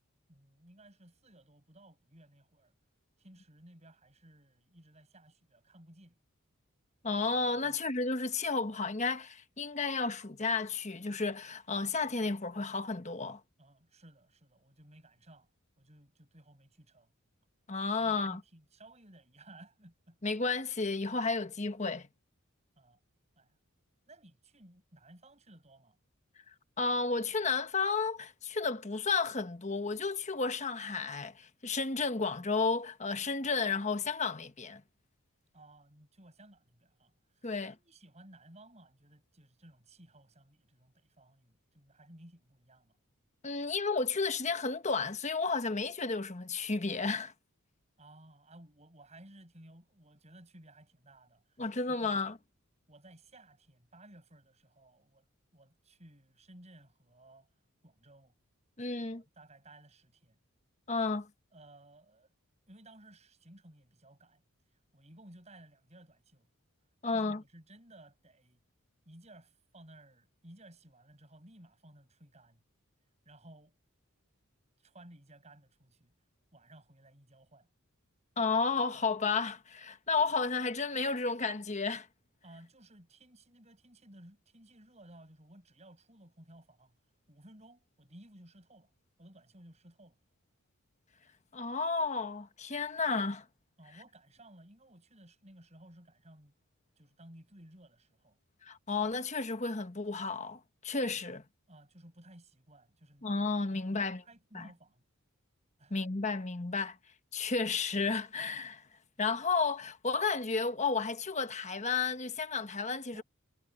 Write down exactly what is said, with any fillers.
嗯，应该是四月多不到五月那会儿，天池那边还是一直在下雪，看不见。哦，那确实就是气候不好，应该应该要暑假去，就是嗯、呃夏天那会儿会好很多。嗯，是的，是的，我就没赶上，我就就最后没去成，挺啊，挺稍微有点遗憾。没关系，以后还有机会。啊，哎，那你去南方去的多吗？嗯、我去南方去的不算很多，我就去过上海、深圳、广州，呃，深圳，然后香港那边。啊，你去过香港那边啊？那对。你喜欢南方吗？你觉得就是这种气候相比这种北方有，就还是明显不一样吗？嗯，因为我去的时间很短，所以我好像没觉得有什么区别。啊，哎，我我还是挺有，我觉得区别还挺大的。哦，真的就是吗？我在夏天八月份儿的时候，我我去深圳和广州，呃，嗯大概待了十天。嗯呃，因为当时行程也比较赶，我一共就带了两件短袖，就是我嗯，是真的得一件儿放那儿，一件儿洗完了之后立马放那儿吹干，然后穿着一件干的出去，晚上回来一交换。哦，好吧，那我好像还真没有这种感觉。啊，就是天气那边天气的天气热到，就是我只要出了空调房，五分钟我的衣服就湿透了，我的短袖就湿透了。哦，天呐，啊，我赶上了，因为我去的是那个时候是赶上就是当地最热的时候。哦，那确实会很不好，确实。啊，就是不太习惯，就是哦，你明白明不能开空调白房。明白明白，确实。然后我感觉，哦，我还去过台湾，就香港、台湾，其实。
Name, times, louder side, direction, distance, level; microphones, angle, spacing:
voice 1, 0.3-2.7 3.2-6.2 7.6-7.8 13.6-15.5 15.8-17.1 18.0-20.2 22.8-23.0 23.4-23.6 24.1-26.0 35.5-43.0 48.0-52.4 52.9-55.3 55.5-57.5 57.8-58.4 59.0-60.4 61.5-62.3 62.7-66.5 67.1-68.6 69.1-72.6 73.2-73.7 74.8-76.1 76.5-77.7 82.4-86.9 87.3-88.9 89.2-90.2 93.8-96.5 97.0-98.4 101.7-105.0 105.8-106.0 113.1-113.2, right 1 dB, 30° right, 7.4 m, -57 dB
voice 2, 7.0-13.4 17.7-18.4 20.2-22.1 26.8-34.8 37.4-37.7 43.4-47.3 51.6-52.4 58.8-59.2 60.9-61.3 67.0-67.4 78.4-82.1 91.5-93.4 98.6-101.4 103.2-104.2 104.5-104.7 105.9-107.0 107.3-108.8 109.2-113.2, left 4 dB, 30° left, 1.2 m, -32 dB
head